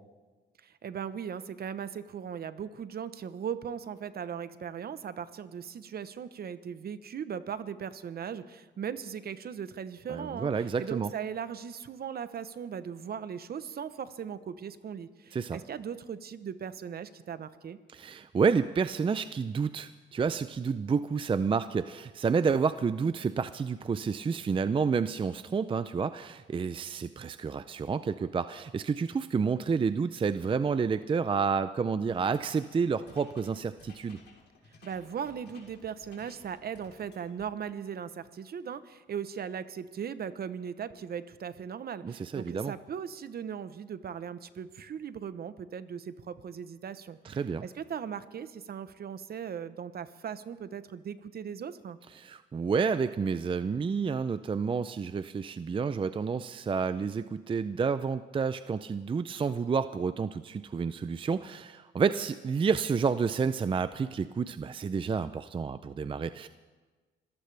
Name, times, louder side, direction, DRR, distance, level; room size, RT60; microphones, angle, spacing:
voice 1, 0.6-10.5 10.8-17.8 34.8-52.0, right 7 dB, 50° right, 13 dB, 0.9 m, -38 dB
voice 2, 10.1-11.1 15.3-15.6 17.9-34.2 42.0-42.7 47.2-47.6 52.1-66.5, right 5 dB, 25° right, 13 dB, 0.4 m, -30 dB
sound 1, 32.0-37.4, left 4 dB, 60° left, 3.6 m, -57 dB
26.0 x 14.5 x 3.4 m, 1.3 s
cardioid pair, 90°, 20 cm